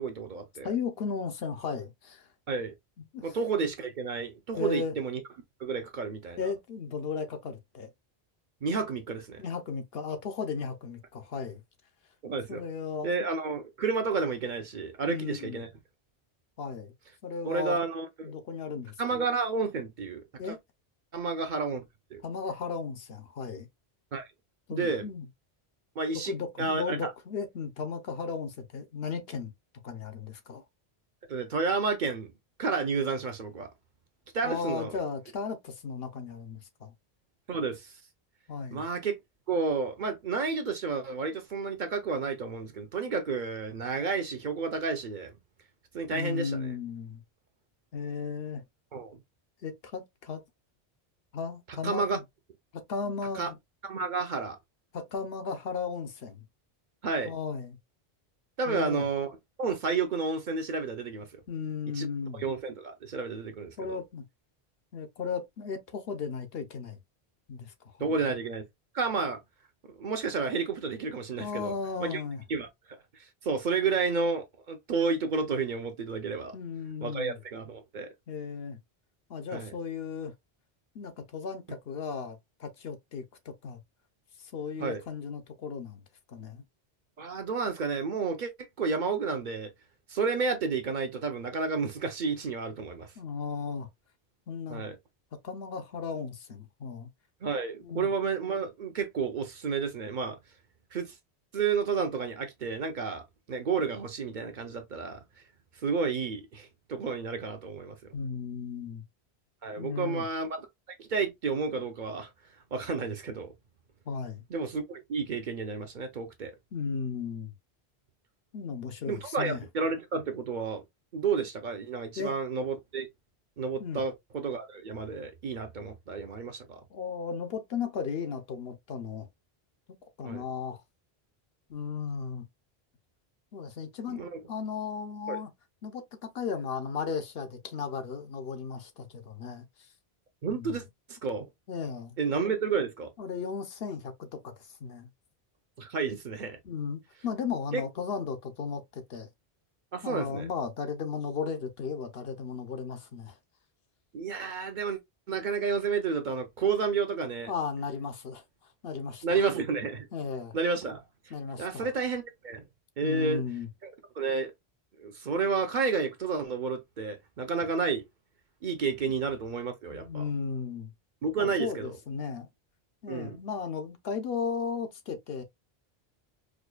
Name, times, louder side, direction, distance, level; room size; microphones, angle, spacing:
voice 1, 0.0-0.7 2.5-2.7 3.2-5.2 5.6-6.4 8.6-9.4 12.2-12.6 13.0-15.7 17.4-18.3 19.0-20.2 20.5-20.6 21.1-21.8 22.1-22.2 24.1-24.3 24.7-25.1 26.0-27.1 31.3-32.3 32.6-33.7 34.3-35.0 37.5-37.9 38.7-39.2 39.5-45.3 45.9-46.7 48.9-49.2 51.8-52.2 53.3-53.5 53.8-54.6 57.0-57.3 58.6-59.3 59.6-61.3 61.9-62.1 62.3-64.0 68.0-68.6 68.9-69.4 69.9-71.7 72.0-72.2 72.5-73.0 73.4-76.5 77.0-78.1 79.5-79.7 84.8-85.0 87.2-88.5 88.8-89.7 90.1-93.1 94.7-95.0 97.4-100.4 100.9-101.1 101.5-105.2 105.8-108.0 109.6-110.7 111.0-112.3 112.7-113.5 114.5-116.5 119.1-120.8 121.1-123.1 123.6-126.8 130.2-130.4 134.1-134.4 135.3-135.4 140.4-140.8 141.1-141.5 142.2-143.1 145.8-146.6 147.7-147.8 149.9-150.5 154.1-155.0 155.3-157.5 159.2-160.1 160.5-161.0 161.6-162.6 163.0-163.4 163.8-164.5 165.0-168.1 168.6-170.2 171.2-172.0 173.1-173.4, right 5 dB, 55° right, 0.7 m, -31 dB
voice 2, 0.6-2.3 3.1-3.3 4.5-4.9 6.4-7.9 9.4-11.6 12.5-13.1 15.0-15.6 16.6-16.9 17.2-17.8 18.2-18.9 20.4-20.6 22.2-23.7 24.7-25.3 26.1-29.5 29.8-30.6 34.4-36.9 38.5-38.8 46.1-47.2 47.9-48.6 49.6-50.4 51.3-52.2 52.7-53.6 54.9-56.4 57.3-57.8 58.7-59.0 61.5-62.4 63.8-64.2 64.9-67.0 67.5-68.2 71.4-72.4 76.5-77.4 78.3-78.8 79.3-80.3 80.9-83.8 84.4-86.0 86.3-86.6 93.2-93.9 94.5-94.9 95.4-97.1 97.8-98.1 108.1-109.0 109.8-110.2 114.1-114.4 116.7-117.5 118.5-119.6 122.2-122.3 123.8-124.0 126.9-129.3 130.2-130.8 131.7-132.4 133.5-134.2 134.5-135.5 135.8-139.6 140.5-140.8 141.7-142.1 143.2-145.1 146.6-149.3 150.0-153.4 157.5-158.4 158.8-159.4 160.1-160.5 161.3-161.9 163.0-163.7 169.9-170.9 171.4-172.5 173.0-175.4, left 5 dB, 70° left, 0.9 m, -35 dB
4.8 x 2.2 x 2.2 m
omnidirectional pair, 1.1 m